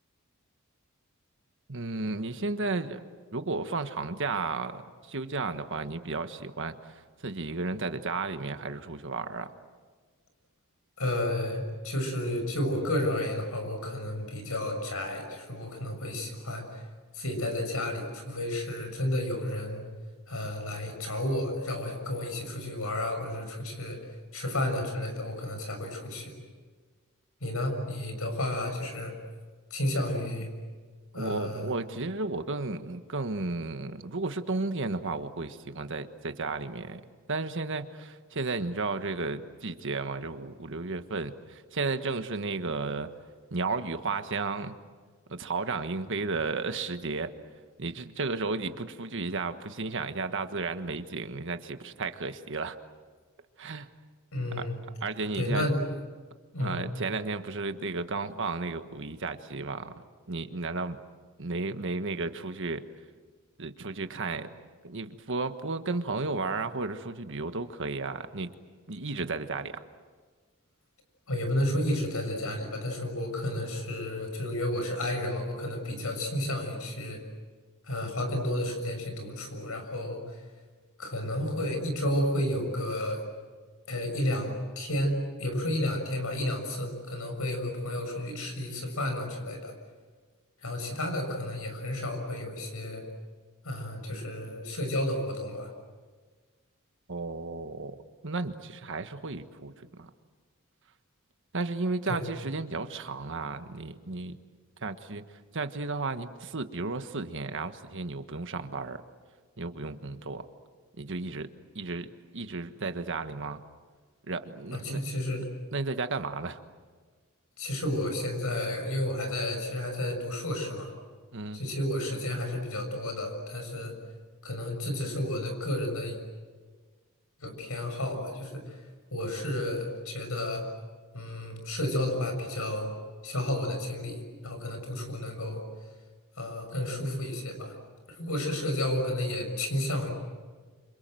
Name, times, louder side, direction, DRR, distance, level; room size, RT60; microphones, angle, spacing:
voice 1, 1.7-3.0 3.3-9.5 30.1-30.4 31.1-37.0 37.3-43.1 43.5-44.8 45.3-47.3 47.8-52.8 53.6-53.9 54.6-54.7 55.0-55.7 56.6-61.0 61.4-62.8 63.6-64.5 64.8-68.5 68.9-69.8 97.1-98.0 98.2-100.1 101.5-104.4 104.8-105.2 105.5-109.0 109.6-110.4 111.0-111.5 111.7-113.6 114.3-115.0 115.3-115.4 115.7-116.6 121.3-121.6, right 3 dB, 60° right, 9 dB, 1.4 m, -33 dB
voice 2, 11.0-16.8 17.1-19.8 20.3-24.0 24.3-26.3 27.4-29.1 29.7-30.5 31.1-31.7 54.3-54.8 55.3-55.8 56.5-56.8 71.3-77.2 77.8-80.4 81.0-83.2 83.9-89.7 90.6-93.0 93.6-95.7 102.1-102.2 114.7-115.5 117.6-120.9 121.5-123.9 124.4-126.2 127.4-128.8 129.1-130.6 131.1-132.9 133.2-135.6 136.4-137.7 138.1-140.1, left 1 dB, 75° left, 5 dB, 6.8 m, -31 dB
29.0 x 26.5 x 7.8 m, 1.4 s
head